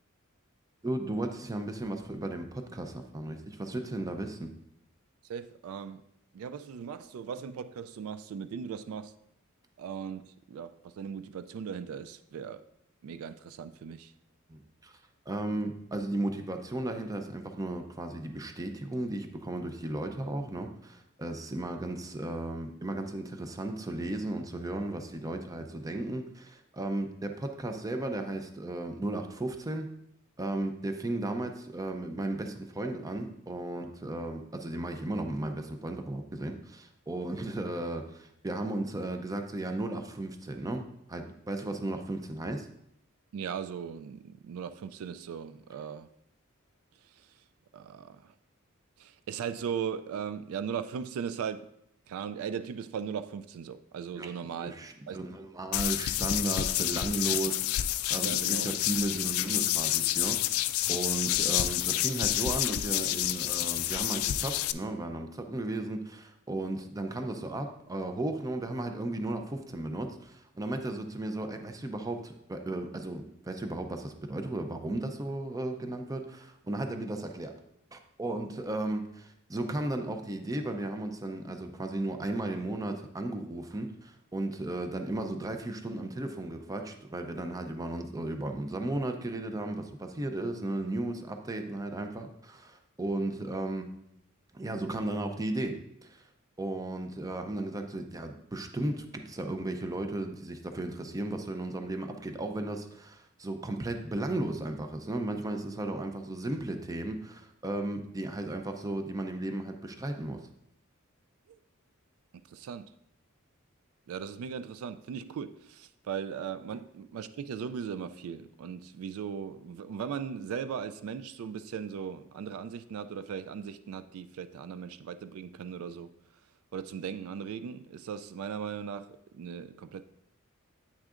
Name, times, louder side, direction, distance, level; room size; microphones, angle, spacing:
voice 1, 0.8-4.5 14.5-15.0 15.3-29.9 30.4-42.7 54.1-54.3 54.6-77.5 77.9-93.9 94.5-96.2 96.6-110.4, right 2 dB, 15° right, 0.5 m, -35 dB
voice 2, 5.2-6.0 6.3-9.2 9.8-12.6 13.0-14.1 43.3-46.1 47.0-47.3 47.7-48.3 49.0-51.7 52.1-54.8 55.1-55.2 58.2-58.7 111.5-111.6 112.5-112.9 114.1-126.1 126.7-130.0, right 7 dB, 75° right, 0.3 m, -38 dB
sound 1, 55.7-64.7, left 14 dB, 75° left, 0.3 m, -29 dB
8.5 x 6.2 x 2.5 m
head